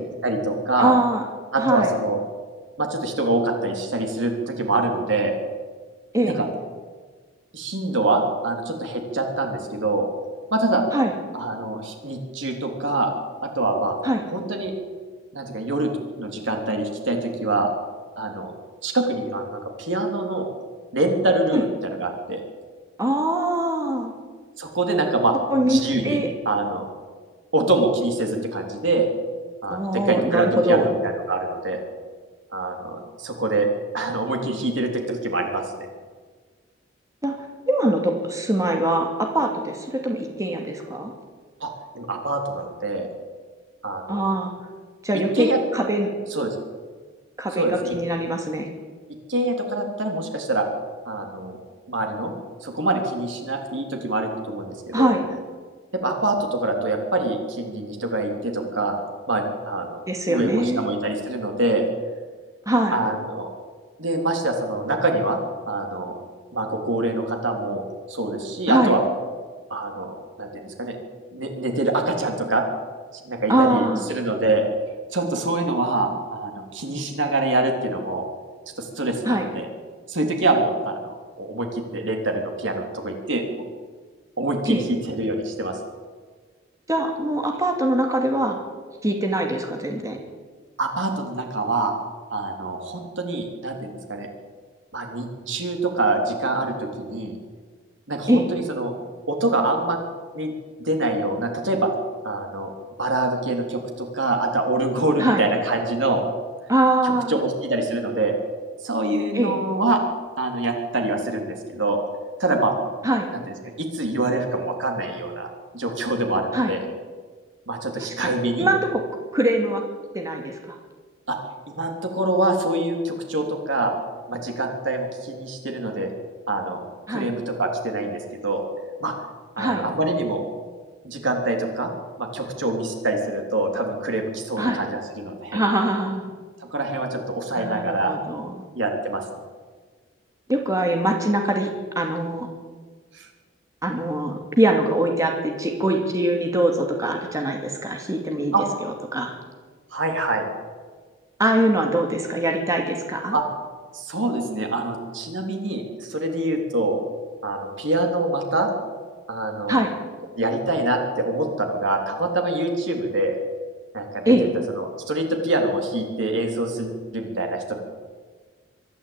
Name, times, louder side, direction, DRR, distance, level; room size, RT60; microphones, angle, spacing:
voice 1, 0.2-0.9 1.5-2.2 2.8-5.3 6.2-6.3 7.5-10.1 10.5-10.8 11.3-13.1 13.4-14.0 14.3-14.7 15.3-15.9 16.2-17.7 18.2-18.5 18.8-20.5 20.9-21.7 22.0-22.4 24.6-25.3 25.7-26.8 27.5-29.1 29.6-31.8 32.5-33.7 33.9-35.9 41.6-43.1 43.8-44.3 45.3-45.6 46.3-46.6 47.6-48.0 49.3-50.6 51.0-51.6 51.9-52.3 52.6-55.1 56.0-60.0 60.3-61.9 62.9-63.5 64.0-65.4 65.7-66.2 66.5-67.8 68.1-69.0 69.7-71.0 71.3-72.6 73.1-74.7 75.1-78.3 78.8-79.7 80.1-83.4 84.4-85.8 90.8-91.9 92.3-94.3 94.9-97.3 98.1-98.9 99.3-100.0 100.3-100.5 100.8-101.9 102.2-102.7 103.0-106.2 107.0-108.4 108.8-110.0 110.4-112.0 112.4-112.7 113.3-113.4 113.8-116.8 117.7-118.7 121.3-121.4 121.7-123.9 124.3-126.1 126.5-128.6 129.0-129.1 129.6-130.4 131.0-131.9 132.2-135.6 136.7-138.1 138.7-139.2 143.1-143.3 148.5-148.6 149.9-150.5 153.3-153.4 153.9-157.0 157.4-158.7 159.3-159.8 160.3-163.4 163.9-164.2 164.7-167.8, right 2 dB, 80° right, 3 dB, 3.5 m, -25 dB
voice 2, 0.8-1.2 1.6-1.9 6.1-6.4 10.9-11.1 14.0-14.2 21.5-21.6 23.0-24.1 25.5-26.3 29.7-30.9 37.2-37.3 37.7-41.1 44.1-44.5 45.0-46.1 47.4-48.7 54.9-55.2 60.1-60.8 62.7-63.0 68.7-69.0 73.5-74.1 79.2-79.5 84.7-84.9 86.9-88.6 89.0-90.2 98.3-98.5 105.2-105.5 106.7-107.4 109.3-109.6 113.0-113.3 116.5-116.7 118.0-119.1 119.3-119.8 120.1-120.8 127.1-127.3 129.6-129.9 134.6-134.8 135.5-136.3 137.6-138.7 140.5-142.5 143.8-148.5 149.1-149.4 151.4-153.4 159.7-159.9 164.3-164.5, right 1 dB, 15° right, 3 dB, 2.5 m, -22 dB
23.0 x 13.5 x 8.9 m, 1.5 s
head